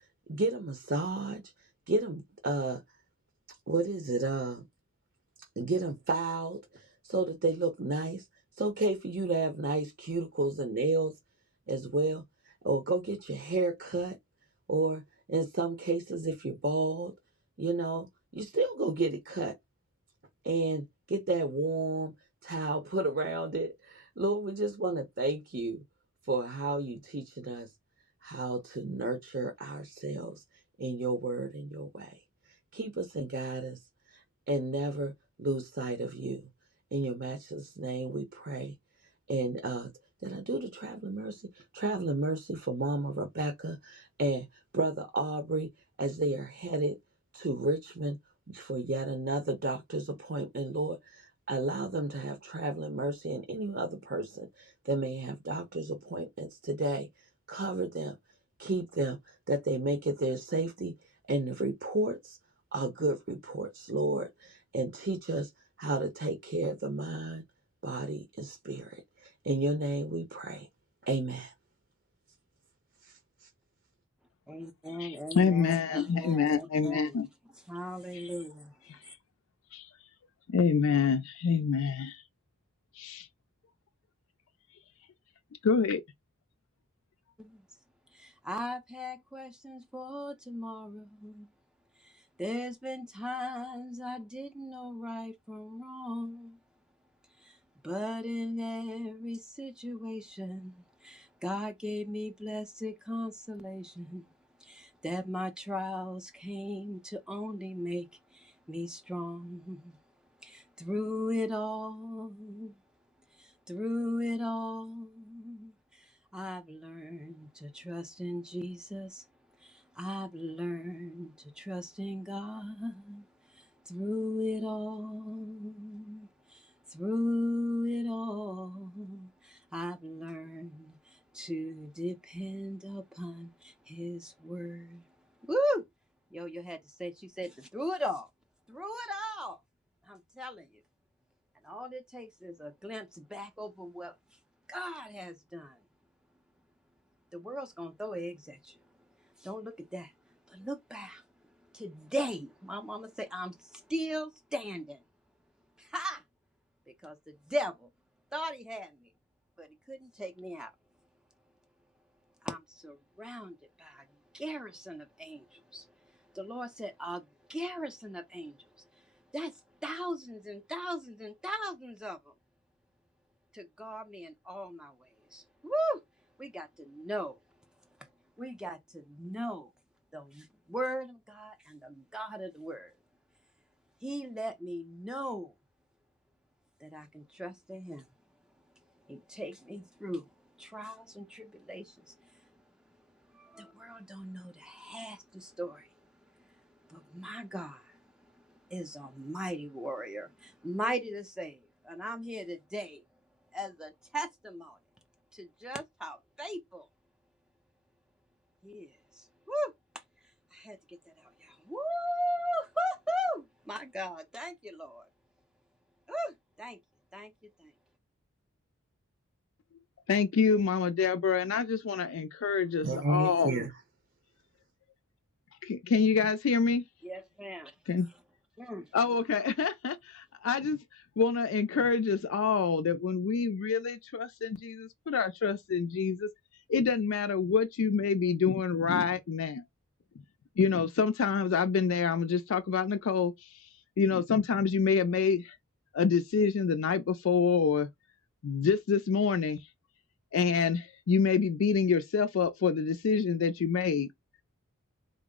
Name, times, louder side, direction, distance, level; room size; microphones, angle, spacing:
voice 1, 0.3-1.4 1.9-2.8 3.7-4.6 5.6-8.2 8.6-11.1 11.7-12.2 12.6-14.2 14.7-15.0 15.3-17.1 17.6-18.1 18.3-19.6 20.4-22.1 22.4-25.8 26.3-27.7 28.2-30.4 30.8-32.2 32.7-33.8 34.5-35.1 35.4-36.4 36.9-38.7 39.3-39.9 40.2-44.5 44.7-45.7 46.0-47.0 47.3-48.2 48.5-57.1 57.5-58.1 58.6-59.2 59.5-60.9 61.3-62.4 62.7-65.5 65.8-67.4 67.8-70.7 71.0-71.5 222.8-223.7, right 2 dB, 50° right, 0.7 m, -32 dB
voice 2, 74.5-77.2 77.7-78.7 87.4-87.6 88.1-91.5 92.0-96.6 97.4-97.6 97.8-104.3 104.6-110.0 110.4-112.8 113.4-119.2 119.6-135.0 135.5-135.9 136.3-138.3 138.7-139.6 140.1-140.7 141.6-144.1 144.7-145.8 147.3-148.8 149.4-150.1 150.5-151.2 151.7-155.0 155.8-156.2 157.0-157.9 158.3-159.0 159.6-160.7 162.4-164.0 164.3-165.9 166.3-167.2 167.5-168.6 169.3-172.3 173.5-176.0 176.4-177.4 178.4-179.7 180.1-182.9 184.0-185.5 186.8-188.1 189.1-190.3 190.6-192.3 193.3-195.9 196.8-198.0 198.7-203.0 203.5-204.8 205.3-206.9 208.6-209.7 210.5-215.1 216.1-216.8 217.1-217.3 217.6-217.7 227.0-227.7 228.6-228.9, equal, 5° right, 0.4 m, -38 dB
voice 3, 75.0-77.3 78.9-79.2 79.7-79.9 80.5-82.2 82.9-83.3 85.6-86.0 220.1-223.5 225.6-226.8 227.9-228.0 228.9-236.3 236.7-239.6 240.6-243.7 244.0-245.6 245.9-247.9 248.4-249.6 250.3-254.1, left 6 dB, 75° left, 0.4 m, -27 dB
3.7 x 2.0 x 3.6 m
head